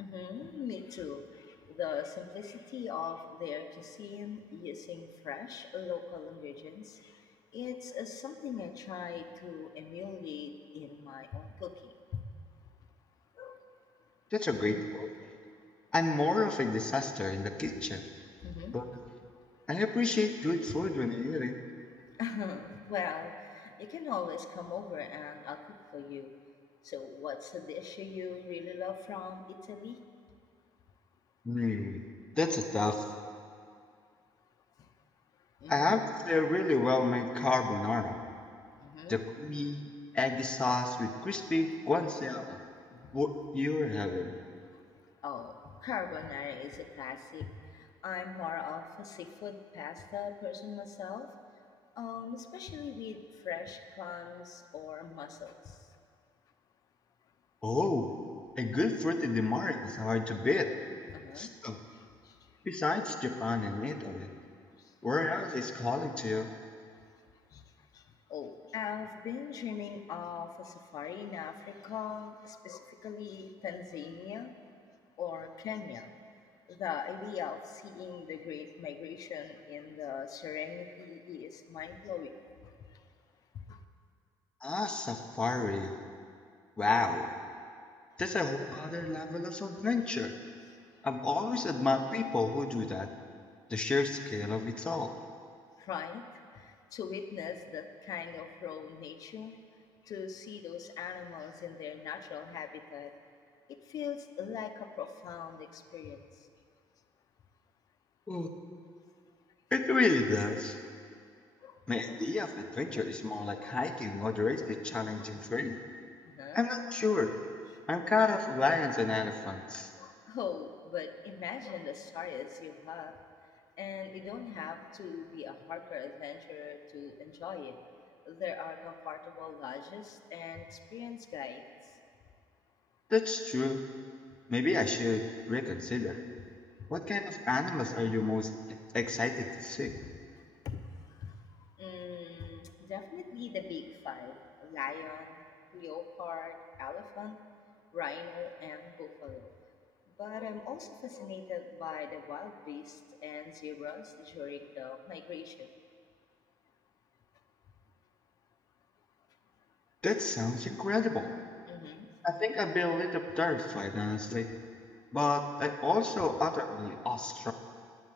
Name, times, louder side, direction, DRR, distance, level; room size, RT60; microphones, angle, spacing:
voice 1, 0.0-7.1 7.5-11.9 13.4-13.6 14.6-14.9 18.4-18.8 22.2-25.6 25.9-26.3 26.8-30.0 35.6-35.9 38.8-39.2 42.9-43.0 45.2-45.5 45.8-51.3 52.0-53.2 53.4-55.7 61.1-61.5 67.5-67.6 67.9-68.0 68.3-74.5 75.2-76.1 76.7-82.3 83.7-83.8 95.8-96.2 96.9-99.6 100.1-103.1 103.9-106.2 111.6-111.7 112.0-112.2 112.9-113.0 113.6-113.8 115.2-115.3 116.3-116.6 120.0-123.1 123.8-127.7 128.3-131.6 139.8-140.0 140.6-140.8 141.2-141.3 141.8-145.4 145.7-147.4 147.9-149.5 150.2-155.7 161.7-162.1, left 8 dB, 50° left, 7 dB, 0.8 m, -41 dB
voice 2, 14.3-15.1 15.9-18.0 18.7-18.8 19.7-21.6 31.4-32.0 32.4-33.1 35.7-38.2 39.1-39.9 40.1-42.6 43.1-44.4 57.6-58.2 58.6-60.7 61.3-61.8 62.6-64.3 65.0-66.5 84.6-85.9 86.8-87.3 88.2-90.4 91.0-93.1 93.7-95.1 108.3-108.5 109.7-110.8 111.9-115.8 116.5-117.4 117.9-119.9 133.1-133.8 134.5-136.2 136.9-138.5 138.9-139.9 160.0-161.3 162.2-164.5 165.1-167.5, left 3 dB, 10° left, 3 dB, 0.8 m, -31 dB
10.5 x 7.5 x 9.3 m, 2.3 s
cardioid pair, 170°, 8 cm